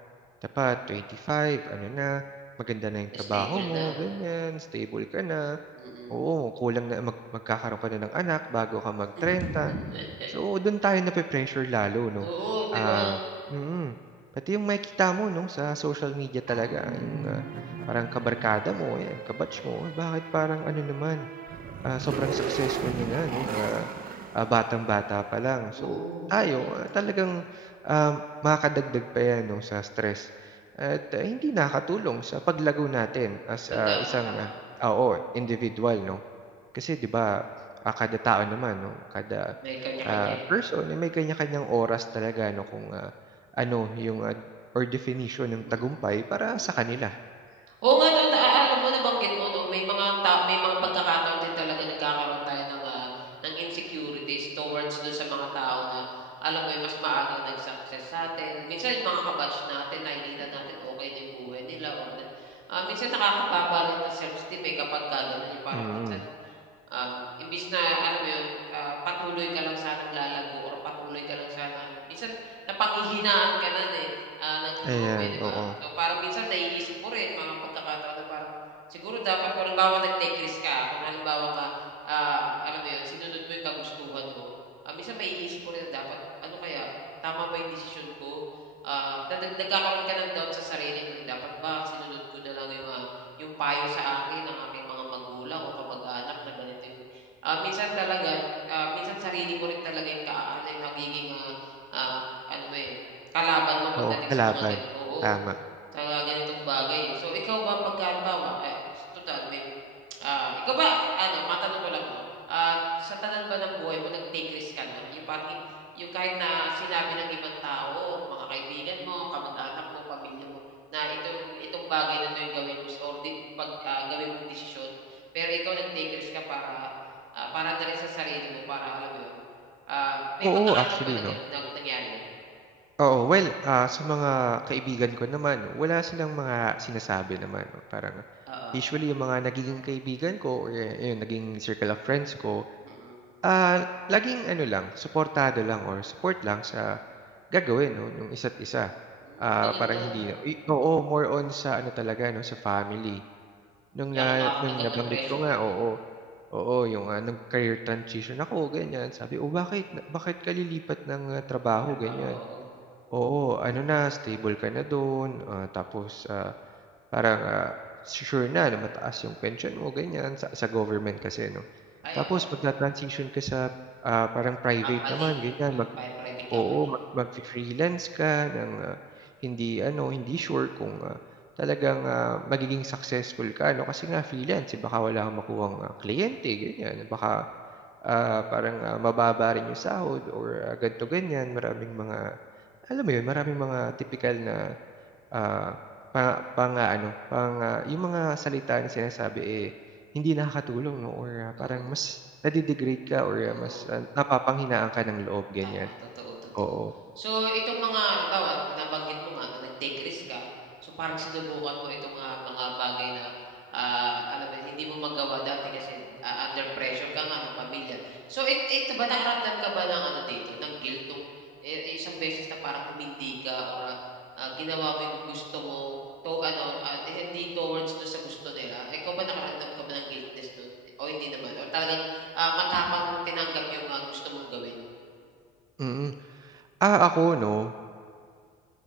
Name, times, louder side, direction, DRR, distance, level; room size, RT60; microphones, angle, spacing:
voice 1, 0.6-2.2 2.6-5.6 6.1-9.7 10.3-12.3 12.7-13.2 13.5-13.9 14.5-21.3 21.8-23.9 24.3-26.0 26.3-34.5 34.8-36.2 36.7-37.4 37.8-39.5 40.0-43.1 43.5-44.4 44.7-47.2 65.7-66.2 74.8-75.8 104.0-104.8 105.2-105.6 130.4-131.4 133.0-137.6 137.9-138.2 138.7-142.6 143.4-147.0 147.5-148.9 149.4-153.2 153.9-156.0 156.5-162.4 163.1-166.5 167.1-167.7 168.0-171.6 172.1-173.7 174.0-175.9 176.5-181.2 181.6-187.4 188.0-192.4 192.9-193.9 194.2-194.7 195.3-195.8 196.1-199.7 200.1-205.9 206.5-206.9 235.8-237.8, right 5 dB, 20° right, 12 dB, 0.4 m, -28 dB
voice 2, 3.1-3.9 5.8-6.2 9.6-10.3 12.2-13.1 25.8-26.3 26.6-27.0 33.7-34.5 39.6-40.4 45.6-45.9 46.6-46.7 47.8-56.0 56.4-66.3 66.9-72.3 72.8-74.1 74.4-78.5 78.9-81.7 82.0-84.5 84.8-86.0 86.4-86.9 87.2-88.4 88.8-93.1 93.4-101.5 101.9-102.2 102.5-103.0 103.3-104.6 104.9-105.3 105.9-109.7 110.2-112.2 112.5-115.6 115.9-120.6 120.9-124.9 125.3-126.9 127.3-129.4 129.9-131.0 131.3-132.3 138.5-138.8 142.8-143.2 149.3-150.1 154.1-155.5 162.0-162.6 172.0-172.5 174.8-175.3 175.7-176.6 201.6-201.9 203.5-203.8 205.6-206.5 207.2-210.5 210.8-213.3 213.7-221.2 221.6-223.9 224.4-230.7 231.0-234.8, right 4 dB, 70° right, 0 dB, 2.4 m, -30 dB
sound 1, 16.5-25.2, right 7 dB, 45° right, 0.9 m, -36 dB
15.5 x 8.5 x 5.2 m, 2.2 s
hypercardioid pair, 65°, 21 cm